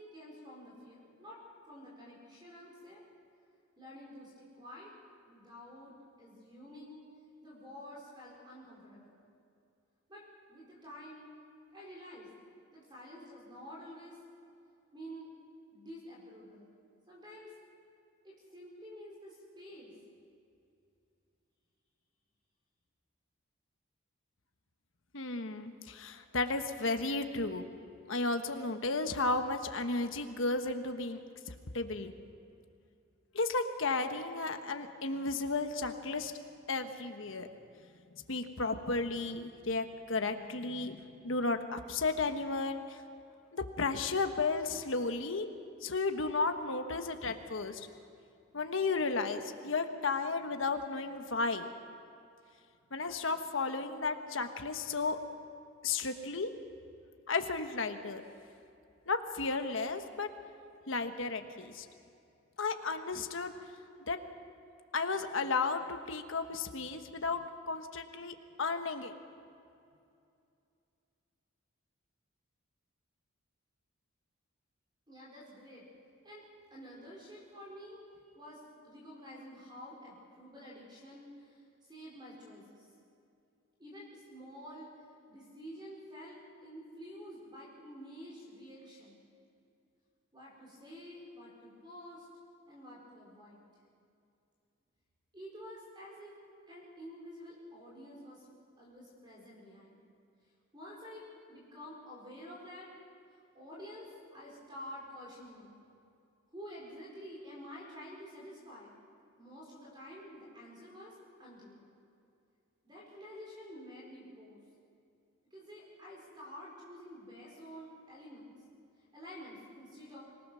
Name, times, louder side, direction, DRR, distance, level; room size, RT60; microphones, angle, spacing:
voice 1, 0.0-1.4 1.7-3.0 3.8-4.9 5.2-7.0 7.4-9.2 10.1-11.3 11.7-12.3 12.7-14.2 14.9-15.4 15.7-16.7 17.1-17.5 18.2-19.9 75.1-75.8 76.2-76.4 76.7-82.8 83.8-89.2 90.3-92.3 92.6-93.6 95.3-96.3 96.7-98.5 98.8-100.0 100.7-102.9 103.5-105.7 106.5-108.9 109.4-111.1 111.4-111.9 112.8-114.6 115.5-118.5 119.1-120.2, equal, 20° right, -4 dB, 4.5 m, -49 dB
voice 2, 25.1-27.7 28.1-31.2 31.5-32.1 33.3-36.3 36.7-37.5 38.3-43.0 43.5-45.5 45.8-47.9 48.5-51.7 52.9-55.2 55.8-56.5 57.3-58.2 59.1-60.3 60.9-61.9 62.6-63.5 64.1-64.2 64.9-69.1, left 3 dB, 70° left, 7 dB, 1.3 m, -33 dB
25.5 x 18.0 x 6.3 m, 2.5 s
head